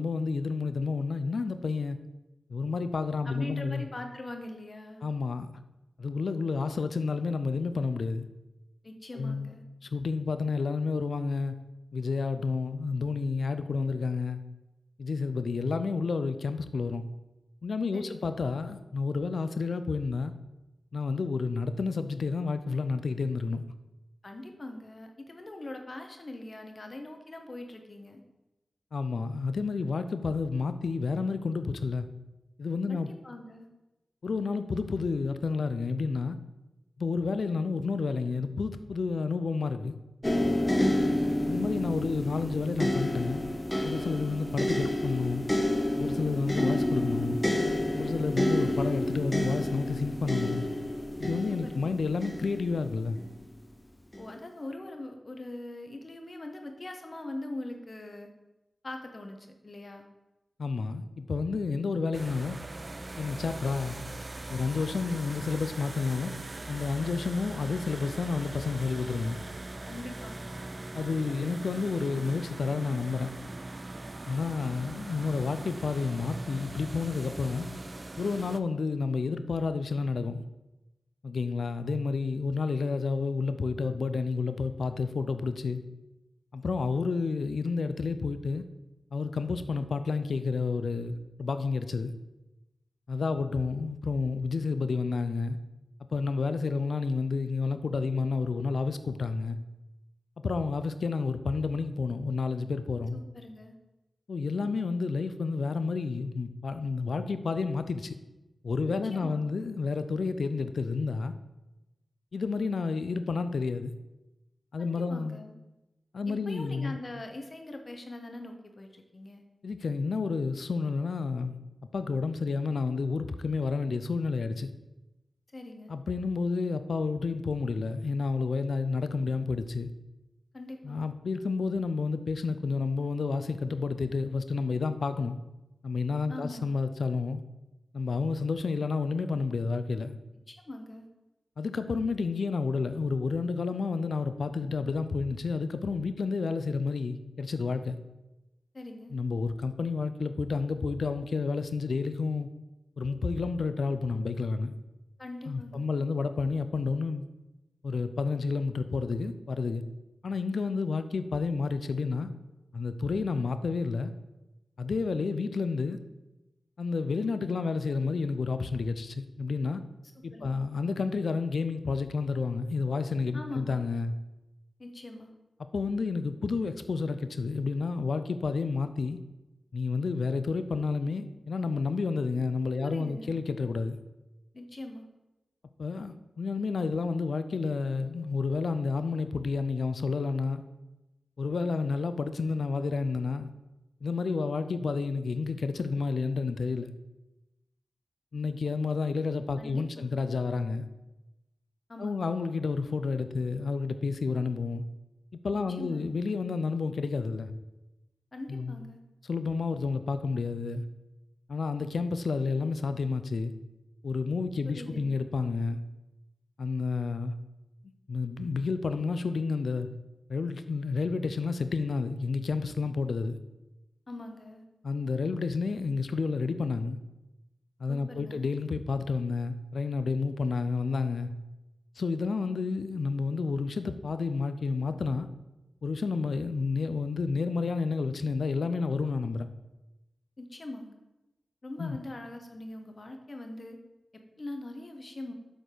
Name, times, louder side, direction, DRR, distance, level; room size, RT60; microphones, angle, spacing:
voice 1, 0.0-2.0 2.5-3.9 5.0-5.5 6.0-8.3 9.1-9.5 9.8-11.6 11.9-14.4 15.0-17.1 17.6-20.3 20.9-23.6 28.9-32.1 32.6-33.1 34.2-36.4 37.0-39.9 41.5-43.4 43.8-45.4 46.0-47.4 48.0-50.6 51.2-53.2 60.6-62.6 63.2-64.0 64.5-66.3 66.7-69.4 70.9-73.3 74.3-77.7 78.2-80.4 81.2-85.8 86.5-88.6 89.1-92.1 93.1-95.6 96.1-99.6 100.4-103.2 104.3-108.2 108.6-111.3 112.3-113.9 114.7-115.4 116.1-117.0 119.6-121.6 121.9-124.7 125.9-129.9 130.8-135.4 135.8-137.4 137.9-140.1 141.6-148.0 149.1-152.5 153.0-154.8 155.5-157.2 157.8-159.8 160.2-162.3 162.7-164.1 164.8-166.0 166.8-169.8 170.2-174.1 175.7-179.2 179.7-184.0 185.8-190.6 191.4-193.5 194.0-196.9 198.3-200.9 202.0-204.8 205.4-207.5 208.5-208.8 209.3-210.8 211.5-213.5 214.0-215.8 216.6-217.3 218.1-219.9 220.3-223.4 224.8-227.0 227.8-231.3 232.0-235.3 235.8-239.5 241.8-242.0, left 4 dB, 85° left, 11 dB, 0.5 m, -30 dB
voice 2, 3.2-5.0 8.8-9.6 17.9-18.3 24.2-28.2 32.9-33.7 40.7-41.0 51.5-52.0 54.2-58.3 58.8-60.1 69.8-70.4 103.1-103.7 108.9-109.6 114.8-115.6 116.3-119.4 125.5-125.9 130.5-131.0 136.3-136.7 140.5-141.1 148.7-149.1 155.2-155.8 170.3-170.6 173.3-173.8 174.8-175.3 182.8-183.4 184.5-185.1 199.6-200.2 201.9-202.3 205.5-206.1 208.3-209.0 214.6-215.2 224.1-224.6 227.9-228.4 240.4-240.9 241.6-243.8 244.1-245.3, left 2 dB, 50° left, 4 dB, 1.3 m, -42 dB
sound 1, 40.2-53.3 54.1-54.3, left 1 dB, 20° left, 1.1 m, -29 dB
sound 2, 62.1-78.6, right 2 dB, 45° right, 0.5 m, -41 dB
7.7 x 4.4 x 6.8 m, 0.99 s
cardioid pair, 45°, 0 cm